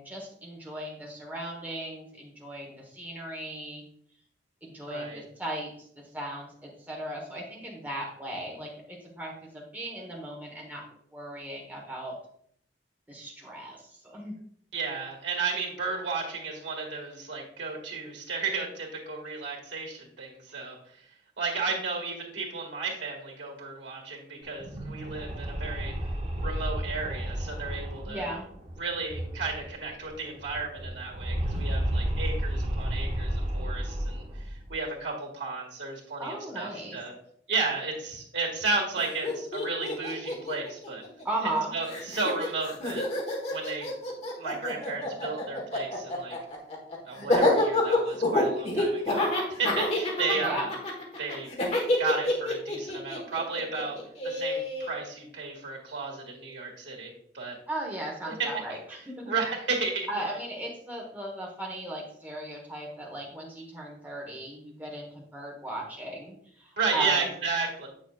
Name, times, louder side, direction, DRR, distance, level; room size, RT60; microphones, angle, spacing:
voice 1, 0.0-3.8 4.6-5.9 6.1-10.8 11.1-12.1 13.1-14.3 28.0-28.4 36.2-37.0 41.2-41.7 50.3-50.7 57.7-59.3 60.1-67.2, right 1 dB, 10° right, -2 dB, 1.2 m, -37 dB
voice 2, 4.9-5.2 14.7-20.8 21.4-25.9 26.4-28.3 28.8-37.1 37.5-41.0 41.7-43.0 43.5-43.9 44.4-46.4 47.1-50.7 51.2-51.5 52.0-54.0 54.2-57.6 58.7-58.8 59.3-60.1 66.8-67.9, right 4 dB, 85° right, -1 dB, 1.9 m, -33 dB
sound 1, 24.5-29.8 30.0-30.1 30.4-34.8, equal, 35° right, 0.9 m, -32 dB
Laughter, 38.9-39.0 39.2-41.6 41.9-54.9, left 2 dB, 40° left, 1.5 m, -28 dB
7.8 x 6.3 x 2.4 m, 0.66 s
head